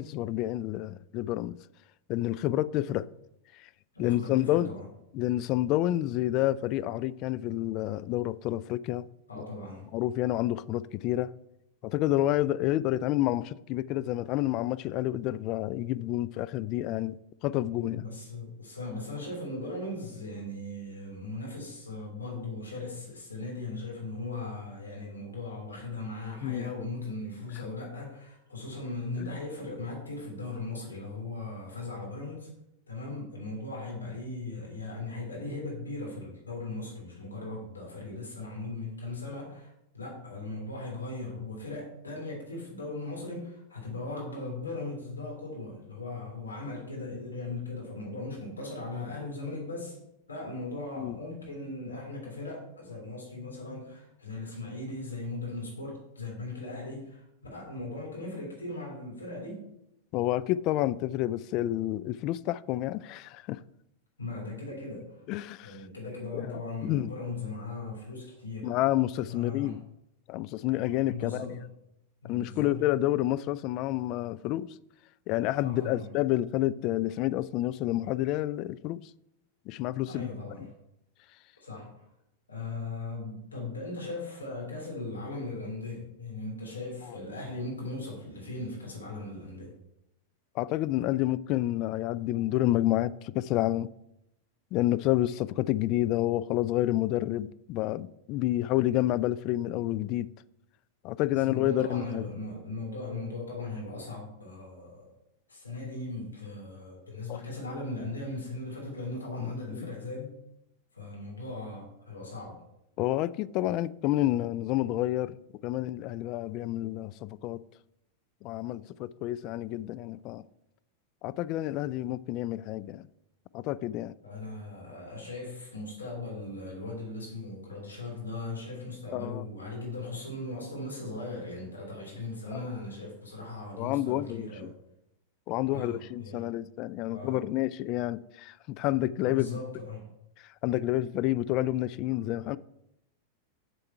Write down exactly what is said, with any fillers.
خمسة وأربعين لبيراميدز، لان الخبرات تفرق. لان صن داونز لان صن داونز ده فريق عريق يعني في دوري ابطال افريقيا، اه طبعا معروف يعني وعنده خبرات كتيره. اعتقد لو هو يقدر يقدر يتعامل مع الماتشات الكبيره كده زي ما اتعامل مع ماتش الاهلي وقدر يجيب جون في اخر دقيقه يعني، وخطف جون يعني. بس بس بس انا شايف ان بيراميدز يعني منافس برضه شرس السنه دي. انا شايف ان هو يعني الموضوع واخدها معاه حياه مم. وموت انه يفوز او لا، خصوصا ان ده هيفرق معاه كتير في الدوري المصري. لو هو فاز على بيراميدز تمام، الموضوع هيبقى ليه يعني هيبقى ليه هيبه كبيره في الدوري المصري، مش مجرد فريق لسه معمول من كام سنه. لا، الموضوع هيتغير، وفرق تانية كتير في الدوري المصري هتبقى واخدة بيراميدز ده قدوة، اللي هو هو عمل كده، قدر يعمل كده. فالموضوع مش مقتصر على أهلي وزمالك بس، لا، الموضوع مم. ممكن احنا كفرق زي المصري مثلا، زي الإسماعيلي، زي مودرن سبورت، زي البنك الأهلي، لا، الموضوع ممكن يفرق كتير مع الفرق دي. هو اكيد طبعا تفرق، بس ال- الفلوس تحكم يعني. ما ده كده كده يعني كده كده يعني طبعا بيراميدز معاه فلوس كتير. معاه ف مستثمرين، مع مستثمرين اجانب كمان بالظبط يعني. يعني مش كل فرق بالظبط. الدوري المصري اصلا معاهم آه، فلوس. يعني احد اه طبعا. الاسباب اللي خلت آه، الاسماعيلي اصلا يوصل للمرحله دي هي الفلوس. مش معاه فلوس ايوه يجيب. طبعا. صح. آه طب انت شايف آه، كأس العالم للأندية، يعني انت شايف الأهلي ممكن يوصل لفين في كأس العالم للأندية؟ اعتقد ان الاهلي ممكن يعدي من دور المجموعات في كاس العالم، لانه بسبب الصفقات الجديده هو خلاص غير المدرب بقى، بيحاول يجمع بقى الفريق من اول وجديد. اعتقد يعني بس انه الموضوع يقدر يعمل طبعا حاجه. هيبقى الموضوع الموضوع طبعا هيبقى أصعب آه، السنة دي في- بالنسبة لكأس العالم للأندية من السنين اللي فاتت، لأن طبعا عدد الفرق زاد، فالموضوع هيبقى صعب. هو اكيد طبعا يعني كمان إن النظام اتغير، وكمان الاهلي بقى بيعمل صفقات، وعمل صفقات كويسه يعني جدا يعني. فاعتقد يعني الاهلي ممكن يعمل حاجه يعني، اعتقد يعني. أنا شايف مستقبل الواد اللي اسمه جراديشار ده، شايف اه، مستقبله عالي جدا، خصوصا إنه أصلا لسه صغير يعني تلاتة وعشرين سنة. أنا شايف بصراحة ليه وعنده مستقبل كبير واحد وعشرين أوي. وعنده اه. واحد وعشرين سنه لسه يعني، يعني يعتبر اه ناشئ يعني. انت عندك لعيبه بالظبط. اه عندك لعيبه في الفريق بتقول عليهم ناشئين زي محمد.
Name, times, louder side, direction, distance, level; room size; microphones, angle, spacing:
voice 1, 0.0-1.6 2.1-3.1 3.6-3.7 4.0-4.7 5.1-9.1 9.4-9.5 9.9-11.3 11.8-18.0 26.4-26.7 29.2-29.4 51.0-51.2 60.1-63.6 65.3-65.8 66.3-67.1 68.6-69.8 70.3-71.6 72.3-74.7 75.3-79.1 79.7-80.3 90.5-93.9 94.7-100.3 101.0-102.2 107.3-107.4 109.4-109.9 113.0-115.4 115.6-117.6 118.4-120.5 121.2-123.1 123.5-124.1 129.1-129.5 132.5-132.7 133.7-134.5 135.5-139.6 140.4-142.6, left 15 dB, 45° left, 0.3 m, -29 dB
voice 2, 3.9-4.8 9.3-9.9 17.7-32.5 32.9-57.2 57.5-59.6 64.2-65.2 65.6-68.7 69.2-69.7 71.0-71.7 72.2-72.8 75.6-76.1 80.0-80.7 81.6-82.0 82.5-89.7 101.4-105.1 105.5-110.3 110.9-112.6 124.2-134.7 135.7-136.5 137.1-137.4 139.1-140.0, left 2 dB, 90° left, 3.3 m, -38 dB
7.1 x 6.9 x 4.6 m
hypercardioid pair, 95°, 0 cm